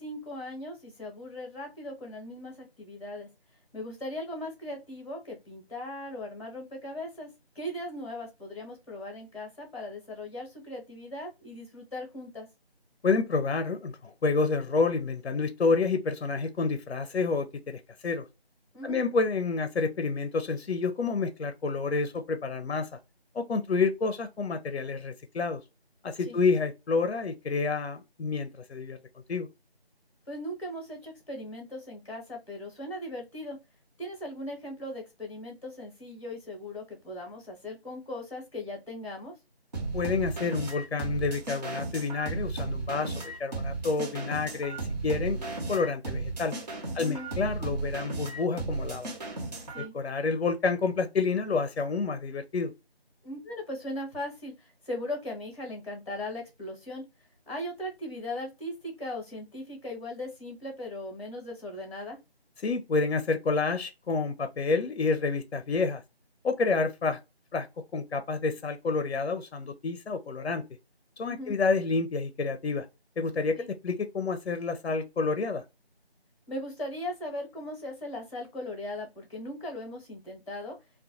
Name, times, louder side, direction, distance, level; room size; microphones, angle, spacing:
voice 1, 0.0-3.3 3.7-7.3 7.5-12.5 18.7-19.0 26.2-26.4 30.3-33.6 34.0-39.3 47.0-47.3 49.7-49.9 53.2-57.0 57.5-62.2 71.2-71.5 73.6-73.7 76.5-80.8, left 1 dB, 30° left, 1.0 m, -38 dB
voice 2, 13.0-18.2 18.8-22.9 23.3-25.6 26.0-29.0 29.3-29.5 39.9-44.8 45.0-45.4 45.7-46.5 46.9-49.1 49.9-52.7 62.6-66.0 66.4-67.2 67.5-67.7 67.9-70.6 71.2-72.8 73.2-73.6 73.8-75.6, left 4 dB, 80° left, 0.5 m, -29 dB
sound 1, 39.7-49.8, right 3 dB, 40° right, 1.0 m, -35 dB
2.3 x 2.2 x 2.7 m
figure-of-eight pair, 170°, 32 cm